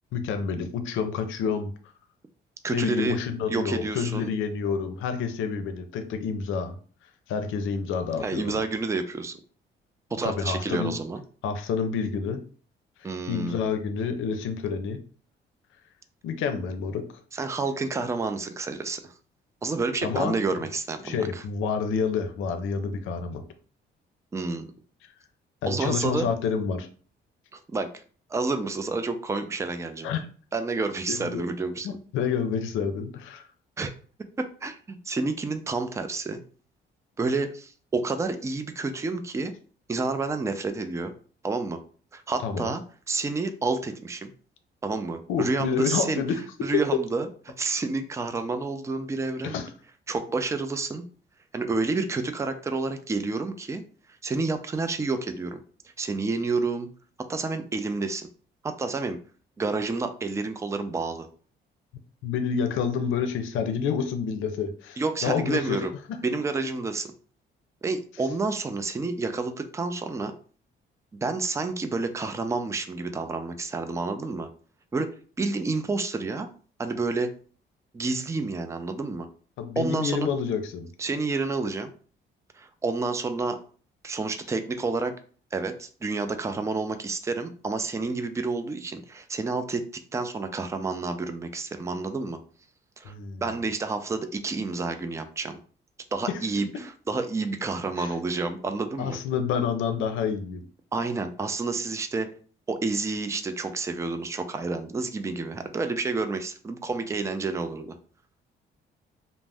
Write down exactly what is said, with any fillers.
Mükemmelim. Uçuyorum, kaçıyorum. Ne bileyim Kötüleri yok ışınlanıyorum. Kötüleri ediyorsun. yeniyorum. Herkes seviyor beni. Tık tık imza. Herkese imza Ha, imza dağıtıyorum. günü de yapıyorsun. Fotoğraf Tabii da çekiliyorsun o haftanın zaman. haftanın bir günü. Hmm. İmza günü, resim töreni. Mükemmel moruk. Sen halkın kahramanısın kısacası. Aslında böyle bir şey ben de Ama görmek isterdim şey bak. vardiyalı, vardiyalı bir kahraman. Hmm. O Yani zaman çalışma sana saatlerim var. bak, hazır mısın? Sana çok komik bir şeyle geleceğim. Ben ne görmek isterdim biliyor musun? Ne görmek isterdin? Seninkinin tam tersi. Böyle o kadar iyi bir kötüyüm ki insanlar benden nefret ediyor. Tamam mı? Tamam. Hatta seni alt etmişim. Tamam mı? Uh, Rüyamda birileri sen affedin. rüyamda senin kahraman olduğun bir evren. Çok başarılısın. Yani öyle bir kötü karakter olarak geliyorum ki senin yaptığın her şeyi yok ediyorum. Seni yeniyorum. Hatta sen benim elimdesin. Hatta sen benim garajımda ellerin kolların bağlı. Beni yakaladın böyle şey sergiliyor musun millete? Yok, Ne yapıyorsun? sergilemiyorum. Benim garajımdasın. Ve ondan sonra seni yakaladıktan sonra ben sanki böyle kahramanmışım gibi davranmak isterdim, anladın mı? Böyle bildiğin imposter ya. Hani böyle gizliyim yani, anladın mı? Ha, Ondan benim yerimi sonra alacaksın. senin yerini alacağım. Ondan sonra sonuçta teknik olarak evet dünyada kahraman olmak isterim ama senin gibi biri olduğu için seni alt ettikten sonra kahramanlığa bürünmek isterim, anladın mı? Ben Hmm. de işte haftada iki imza günü yapacağım. Daha iyi, daha iyi bir kahraman olacağım. Anladın mı? Aslında ben ondan daha iyiyim. Aynen. Aslında siz işte o Ezi'yi işte çok seviyordunuz, çok hayrandınız gibi gibi. Yani böyle bir şey görmek istedim. Komik, eğlenceli olurdu.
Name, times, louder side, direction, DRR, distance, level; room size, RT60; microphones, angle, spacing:
voice 1, 0.1-1.7 2.7-6.8 7.3-8.6 10.2-11.0 11.4-12.4 13.3-15.0 16.2-17.1 20.0-20.3 21.0-23.4 25.6-26.9 30.0-30.3 31.1-31.4 31.8-33.5 42.4-42.7 45.3-46.4 46.7-46.9 49.4-49.7 62.2-65.8 79.6-80.9 93.0-93.4 96.3-96.4 98.0-98.1 99.0-100.6, left 6 dB, 85° left, 8 dB, 0.5 m, -28 dB
voice 2, 2.6-3.2 3.5-4.3 8.2-9.3 10.1-11.2 13.0-13.7 17.3-19.1 19.6-21.3 24.3-24.6 25.6-26.3 27.5-27.9 28.3-30.1 30.5-32.0 33.8-33.9 34.6-36.4 37.2-39.5 39.9-41.1 41.4-41.8 42.1-42.8 43.1-44.3 44.8-46.2 46.6-47.3 47.6-49.6 50.1-51.0 51.5-53.8 54.2-55.6 56.0-56.9 57.3-58.3 58.6-59.2 59.6-61.3 65.0-65.9 66.2-67.1 67.8-70.3 71.2-74.5 74.9-75.1 75.4-76.5 76.8-77.3 77.9-79.3 79.8-80.3 81.0-81.9 82.6-83.6 84.0-85.1 85.5-92.4 93.0-93.1 93.4-95.6 96.1-99.2 100.9-102.3 102.7-107.9, right 3 dB, 15° right, 8 dB, 0.3 m, -29 dB
2.5 x 2.0 x 3.3 m, 0.42 s
cardioid pair, 90°, 20 cm